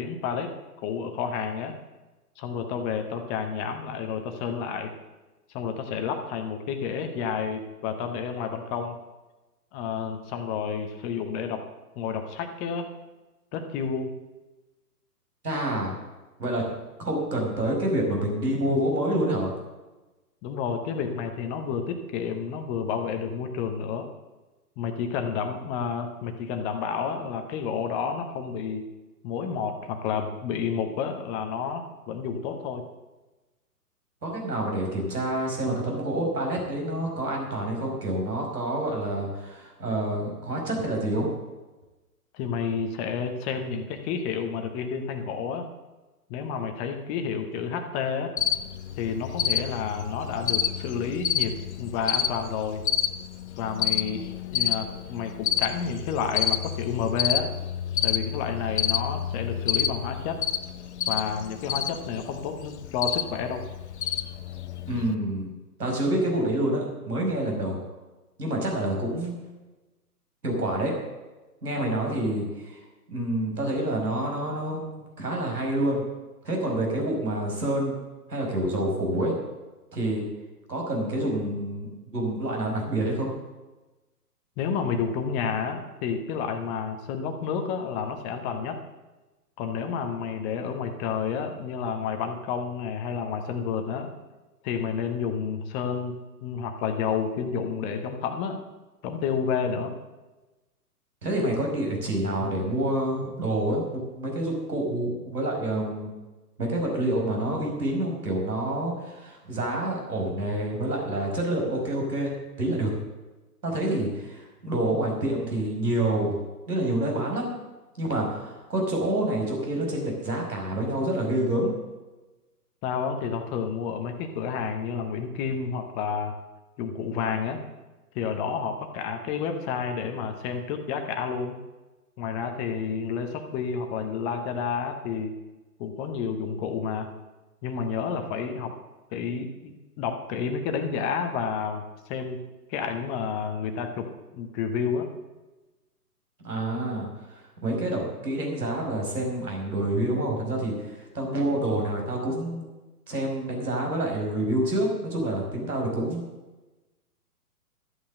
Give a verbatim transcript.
pallet cũ ở kho hàng á, xong rồi tao về tao chà nhảm lại rồi tao sơn lại, xong rồi tao sẽ lắp thành một cái ghế dài và tao để ở ngoài ban công, à, xong rồi sử dụng để đọc ngồi đọc sách á, rất chill luôn. À, vậy là không cần tới cái việc mà mình đi mua gỗ mới luôn hả? Đúng rồi, cái việc này thì nó vừa tiết kiệm, nó vừa bảo vệ được môi trường nữa. Mày chỉ cần đảm à, mày chỉ cần đảm bảo á, là cái gỗ đó nó không bị mối mọt hoặc là bị mục á, là nó vẫn dùng tốt thôi. Có cách nào mà để kiểm tra xem là cái tấm gỗ pallet đấy nó có an toàn hay không, kiểu nó có gọi là ờ, hóa chất hay là gì không? Thì mày sẽ xem những cái ký hiệu mà được ghi trên thanh gỗ á. Nếu mà mày thấy ký hiệu chữ hát tê á, thì nó có nghĩa là nó đã được xử lý nhiệt và an toàn rồi. Và mày à, mày cũng tránh những cái loại mà có chữ em vê á, tại vì cái loại này nó sẽ được xử lý bằng hóa chất, và những cái hóa chất này nó không tốt cho sức khỏe đâu. Ừm, tao chưa biết cái vụ đấy luôn á, mới nghe lần đầu. Nhưng mà chắc là cũng hiệu quả đấy. Nghe mày nói thì ừm, tao thấy là nó nó nó khá là hay luôn. Thế còn về cái vụ mà sơn hay là kiểu dầu phủ ấy thì có cần cái dùng dùng loại nào đặc biệt hay không? Nếu mà mày dùng trong nhà á, thì cái loại mà sơn gốc nước á, là nó sẽ an toàn nhất. Còn nếu mà mày để ở ngoài trời á, như là ngoài ban công này hay là ngoài sân vườn á, thì mày nên dùng sơn hoặc là dầu chuyên dụng để chống thấm á, chống tia u vê nữa. Thế thì mày có địa chỉ nào để mua đồ ấy, mấy cái dụng cụ với lại ờ, mấy cái vật liệu mà nó uy tín không? Kiểu nó giá ổn này với lại là chất lượng ok ok tí là được. Tao thấy thì đồ ở ngoài tiệm thì nhiều, rất là nhiều nơi bán lắm. Nhưng mà có chỗ này chỗ kia nó chênh lệch giá cả với nhau rất là ghê gớm. Tao á, thì tao thường mua ở mấy cái cửa hàng như là Nguyễn Kim hoặc là dụng cụ vàng á, thì ở đó họ có cả cái website để mà xem trước giá cả luôn. Ngoài ra thì lên Shopee hoặc là Lazada á, thì cũng có nhiều dụng cụ mà, nhưng mà nhớ là phải học kỹ, đọc kỹ mấy cái đánh giá và xem cái ảnh mà người ta chụp review á. À, mấy cái đọc kỹ đánh giá và xem ảnh đồ review đúng không? Thật ra thì tao mua đồ nào tao cũng xem đánh giá với lại review trước. Nói chung là tính tao thì cũng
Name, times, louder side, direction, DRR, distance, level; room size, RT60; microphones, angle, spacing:
voice 1, 0.0-1.8 2.4-5.0 5.5-9.0 9.7-11.7 12.0-12.9 13.5-14.2 20.4-24.1 24.8-28.8 29.2-32.8 42.3-45.7 46.3-48.3 49.0-52.8 53.6-57.5 58.0-60.4 61.1-63.7 84.6-88.8 89.6-94.1 94.6-96.1 96.4-98.6 99.0-99.9 122.8-126.4 126.8-127.6 128.1-131.6 132.2-135.4 135.8-137.1 137.6-138.8 139.1-142.4 142.7-145.1, left 6 dB, 15° left, 6 dB, 0.7 m, -30 dB
voice 2, 15.4-15.9 16.4-16.6 17.0-19.5 34.2-41.3 64.8-67.8 68.4-69.4 70.4-71.0 71.6-72.8 73.1-76.0 76.4-78.0 78.3-79.3 79.9-80.2 80.7-81.9 82.1-83.3 101.2-106.1 106.6-112.9 113.6-116.4 116.7-117.6 118.0-121.7 146.4-152.7 153.1-156.2, right 1 dB, 75° right, 1 dB, 5.3 m, -27 dB
Cricket, 48.4-65.1, left 9 dB, 45° left, 0.7 m, -29 dB
13.0 x 8.5 x 7.7 m, 1.1 s
figure-of-eight pair, 130°, 47 cm